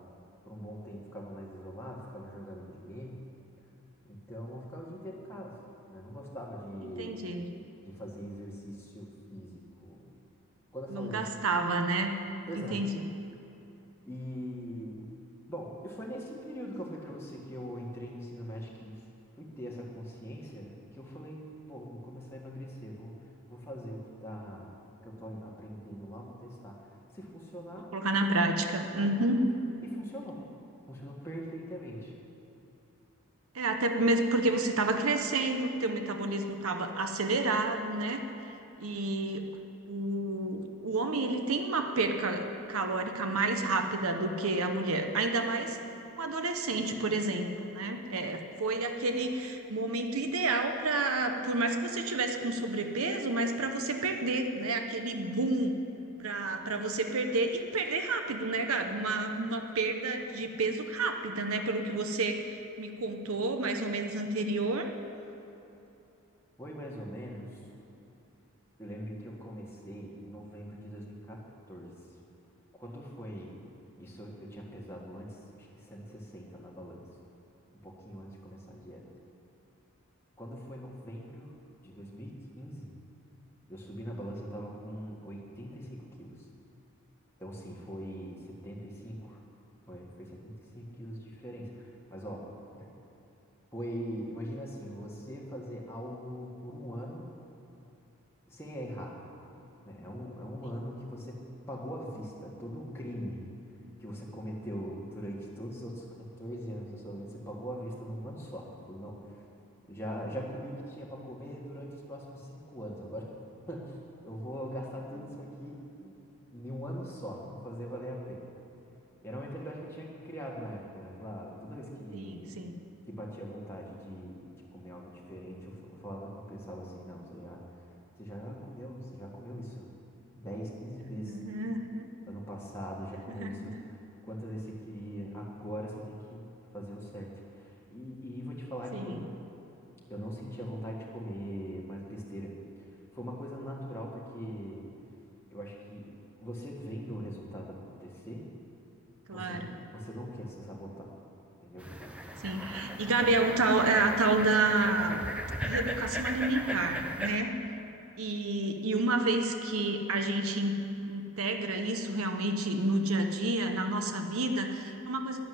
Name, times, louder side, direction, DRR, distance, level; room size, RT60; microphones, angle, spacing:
voice 1, 0.5-3.2 4.0-5.6 5.9-7.2 7.8-10.1 10.7-11.3 12.5-12.8 14.1-15.1 15.5-19.1 19.4-23.1 23.5-24.8 25.0-26.8 27.1-27.9 29.0-29.1 29.8-30.4 30.9-32.1 66.6-67.6 68.8-71.4 71.7-71.9 72.7-73.5 74.0-77.0 77.8-79.0 80.4-81.5 81.8-82.9 83.7-86.5 87.4-89.4 89.9-92.5 92.7-92.9 93.7-97.3 98.5-99.2 99.8-101.4 101.7-103.4 104.0-109.4 109.9-113.3 113.7-114.0 114.2-116.2 116.5-118.5 119.2-122.6 123.0-127.8 128.2-129.9 130.4-131.7 132.3-139.3 140.1-144.8 145.5-148.4 149.3-149.7 149.9-151.1 151.6-151.9, equal, 10° left, -3 dB, 1.7 m, -42 dB
voice 2, 6.8-7.5 10.9-12.2 12.5-13.1 27.9-29.5 33.5-39.5 39.9-45.8 46.2-55.7 56.2-64.9 122.1-122.8 131.2-132.1 133.3-133.8 138.9-139.2 149.3-149.7 152.4-155.3 155.6-157.6 158.2-165.4, right 2 dB, 75° right, 6 dB, 0.9 m, -30 dB
sound 1, 151.8-157.4, equal, 5° right, 0.5 m, -37 dB
11.0 x 7.6 x 9.5 m, 2.8 s
head